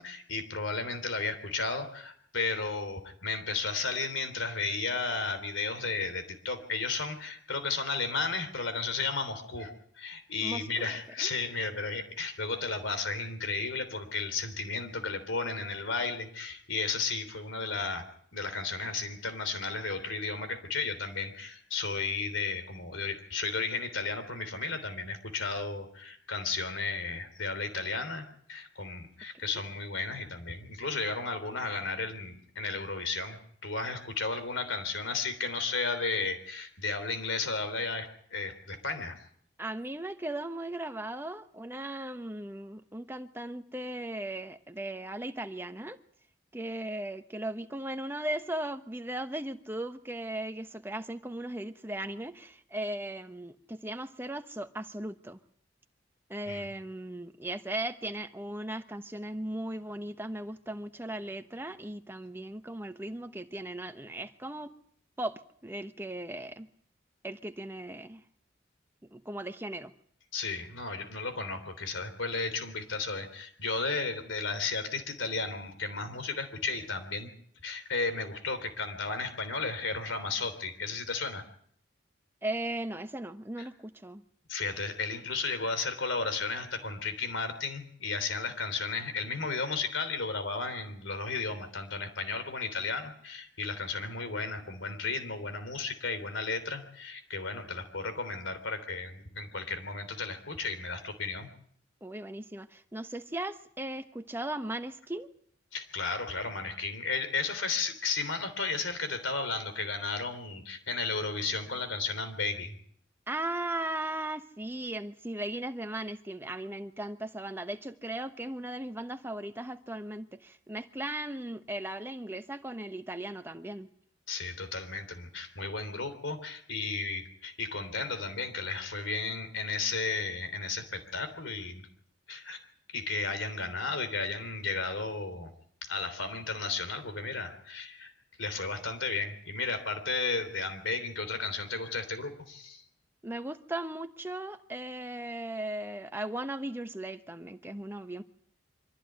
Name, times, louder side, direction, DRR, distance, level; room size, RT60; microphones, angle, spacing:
voice 1, 0.0-18.0 18.3-39.2 56.5-56.7 70.3-77.3 77.6-81.4 84.5-101.5 105.7-112.7 124.3-131.8 132.3-132.6 132.9-135.5 135.8-138.1 138.4-142.8, left 4 dB, 80° left, 10 dB, 3.3 m, -34 dB
voice 2, 10.4-11.3 39.6-46.0 46.5-55.4 56.3-64.7 65.2-66.7 67.2-68.2 69.1-69.9 82.4-84.2 102.0-105.3 113.3-123.9 143.2-148.2, right 1 dB, 10° right, 8 dB, 1.0 m, -37 dB
25.0 x 15.0 x 9.1 m, 0.63 s
head